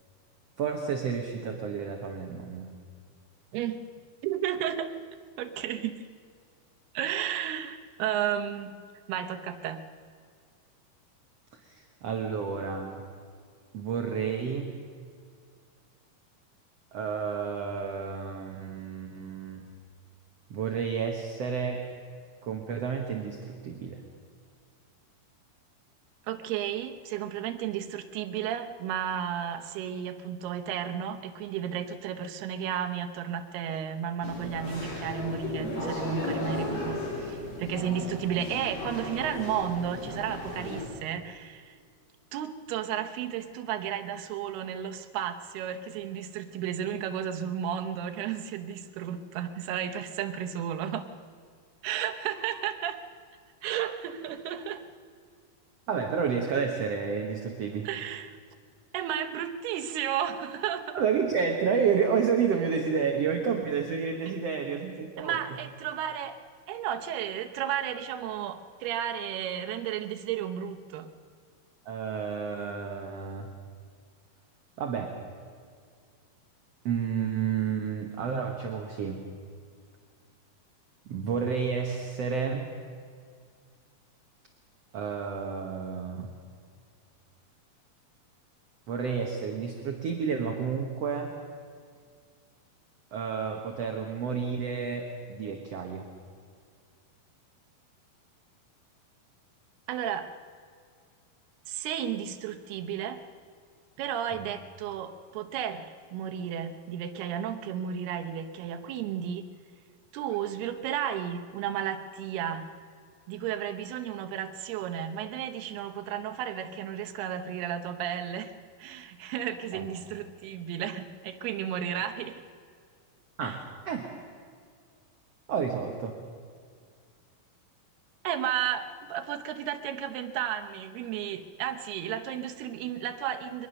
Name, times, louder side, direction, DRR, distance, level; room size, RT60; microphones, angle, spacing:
voice 1, 0.6-2.7 11.5-13.0 13.7-14.7 16.9-19.6 20.5-21.8 22.4-24.0 55.9-57.9 60.9-65.6 71.9-73.5 74.8-75.1 76.9-79.2 81.1-82.6 84.9-86.3 88.9-91.3 93.1-96.1 119.7-119.9 123.4-124.1 125.5-126.2, right 6 dB, 60° right, 3 dB, 1.8 m, -30 dB
voice 2, 4.2-4.9 5.4-5.9 6.9-8.7 9.1-9.8 26.3-41.8 42.3-51.1 51.8-53.0 53.6-54.8 57.8-58.4 58.9-61.0 65.2-66.4 66.7-71.1 99.9-100.3 101.7-103.2 104.0-109.4 110.1-112.7 113.3-118.5 118.8-122.4 123.4-123.6 128.2-133.7, right 9 dB, 90° right, 7 dB, 3.0 m, -33 dB
sound 1, 34.2-40.9, left 2 dB, 45° left, 5.8 m, -35 dB
23.0 x 19.5 x 6.4 m, 2.1 s
omnidirectional pair, 4.4 m